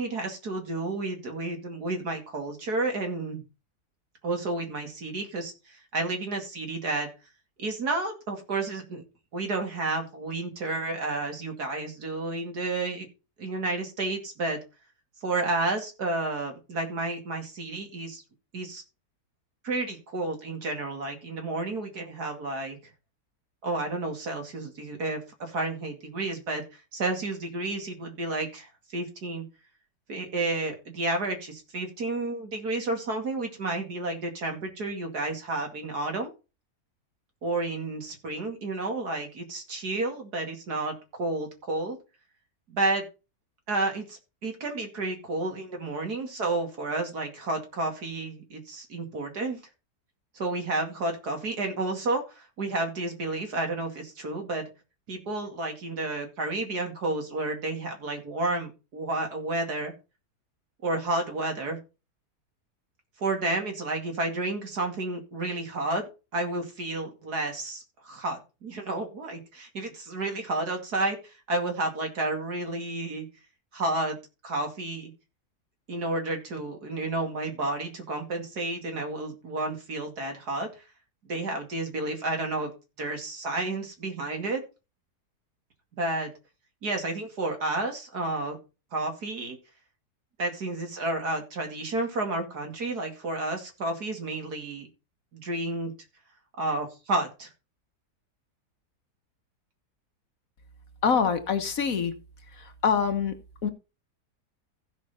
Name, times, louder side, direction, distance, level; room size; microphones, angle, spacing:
voice 1, 0.0-3.4 4.2-7.1 7.6-9.0 9.3-13.1 13.4-14.6 15.2-18.2 18.5-18.8 19.6-22.8 23.6-29.5 30.1-36.3 37.4-42.0 42.7-43.0 43.7-49.6 50.3-54.7 55.1-59.9 60.8-61.8 63.2-73.3 73.7-74.2 74.4-75.1 75.9-80.7 81.2-82.7 83.0-84.6 86.0-86.3 86.8-88.6 88.9-89.6 90.4-94.9 95.3-95.9 96.6-97.5, right 2 dB, 70° right, 2.9 m, -31 dB
voice 2, 101.0-102.1 102.6-103.3 103.6-103.7, left 6 dB, 60° left, 1.5 m, -25 dB
15.5 x 5.7 x 4.2 m
omnidirectional pair, 1.7 m